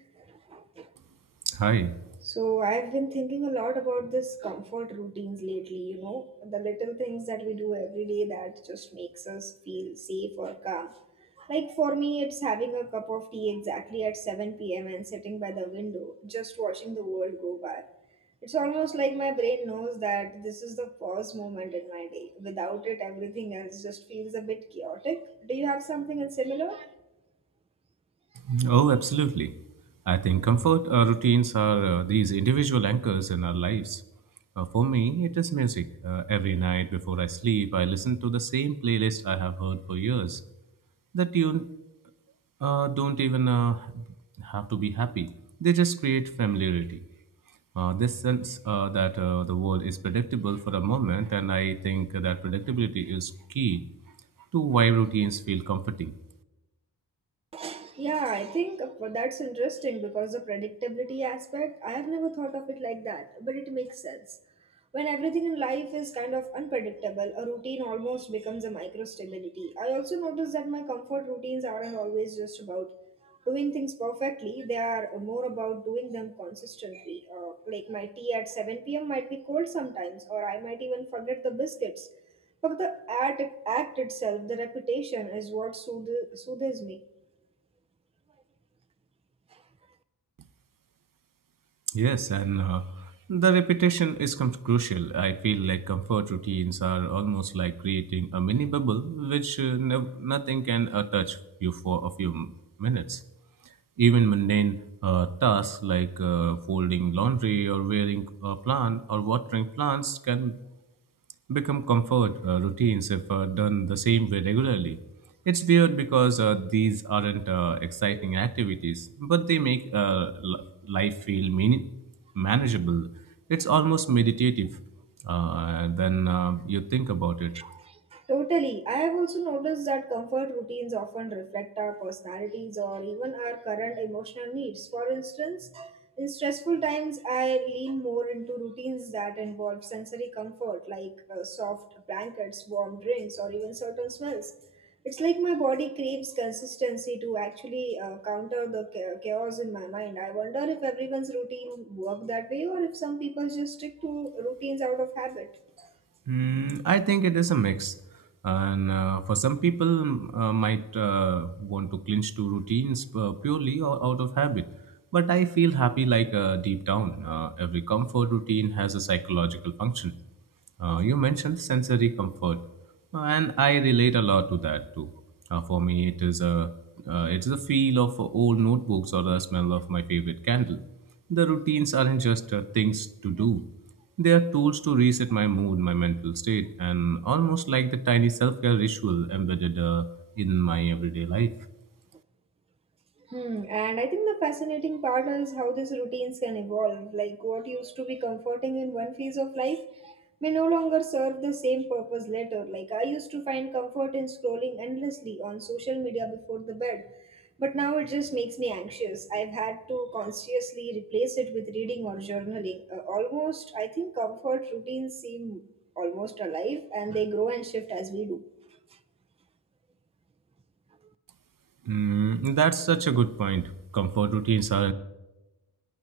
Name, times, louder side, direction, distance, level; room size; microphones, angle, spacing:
voice 1, 0.3-0.9 2.2-10.9 11.4-17.9 18.4-26.9 57.5-64.2 64.9-72.9 73.5-82.1 82.6-87.0 89.5-89.6 127.5-141.8 142.1-144.5 145.0-155.5 155.8-155.9 193.3-200.1 200.4-215.6 216.0-218.4, right 4 dB, 15° right, 0.5 m, -31 dB
voice 2, 1.5-1.9 28.5-29.5 30.1-34.0 34.6-40.4 41.1-41.6 42.6-44.0 44.4-45.3 45.6-47.0 47.8-53.8 54.5-56.1 91.9-102.5 102.8-103.2 104.0-110.6 111.5-115.0 115.5-121.9 122.4-123.1 123.5-124.7 125.2-127.5 156.3-158.0 158.4-164.7 165.1-170.1 170.8-172.6 173.1-175.1 175.5-176.7 177.0-180.8 181.3-183.6 184.2-190.1 190.4-191.5 221.9-224.9, right 7 dB, 55° right, 0.6 m, -25 dB
20.0 x 10.5 x 3.0 m
wide cardioid pair, 125°, 41 cm